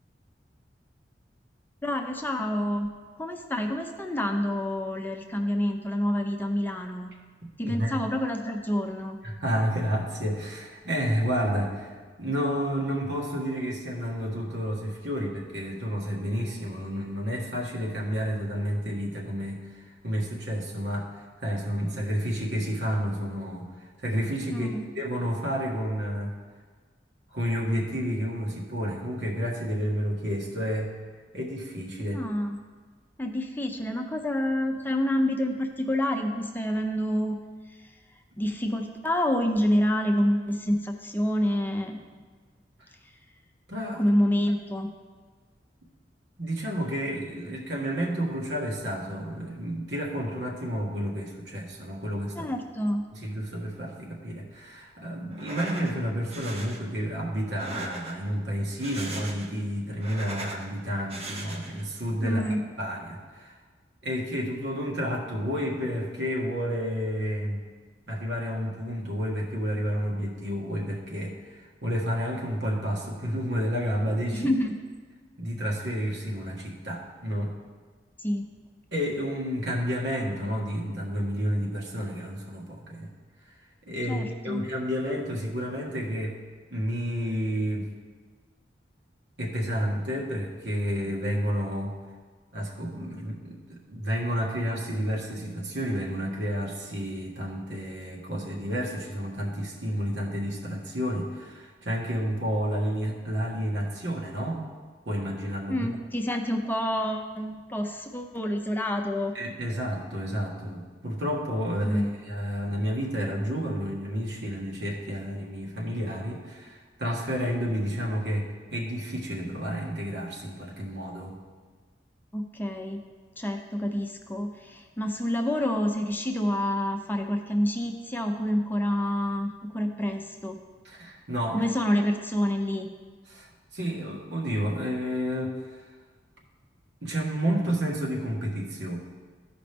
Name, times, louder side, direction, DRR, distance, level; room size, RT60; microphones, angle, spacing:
voice 1, 1.8-2.9 3.2-7.1 7.6-9.2 24.5-24.9 32.0-32.6 33.2-37.4 38.4-42.0 44.0-44.9 52.4-53.0 62.2-62.7 74.3-74.8 78.2-78.5 84.1-84.6 105.7-109.3 111.8-112.1 122.3-123.0 123.4-130.6 131.5-132.9, left 1 dB, 10° left, 4 dB, 0.5 m, -28 dB
voice 2, 7.6-7.9 9.2-23.7 24.0-26.4 27.3-30.9 31.3-32.2 43.7-44.0 46.4-52.5 53.2-62.5 62.8-63.5 64.0-67.6 68.1-74.5 75.4-77.5 78.9-83.1 83.9-86.4 86.7-87.9 89.4-91.9 92.5-104.7 105.0-105.9 109.3-121.4 130.8-131.6 133.3-135.6 137.0-139.0, equal, 80° right, -2 dB, 1.5 m, -30 dB
sound 1, 55.3-55.9 56.3-56.8 57.4-58.3 58.7-59.6 59.9-60.7 61.1-61.8, right 2 dB, 35° right, 0.8 m, -38 dB
13.5 x 5.1 x 3.4 m, 1.5 s
head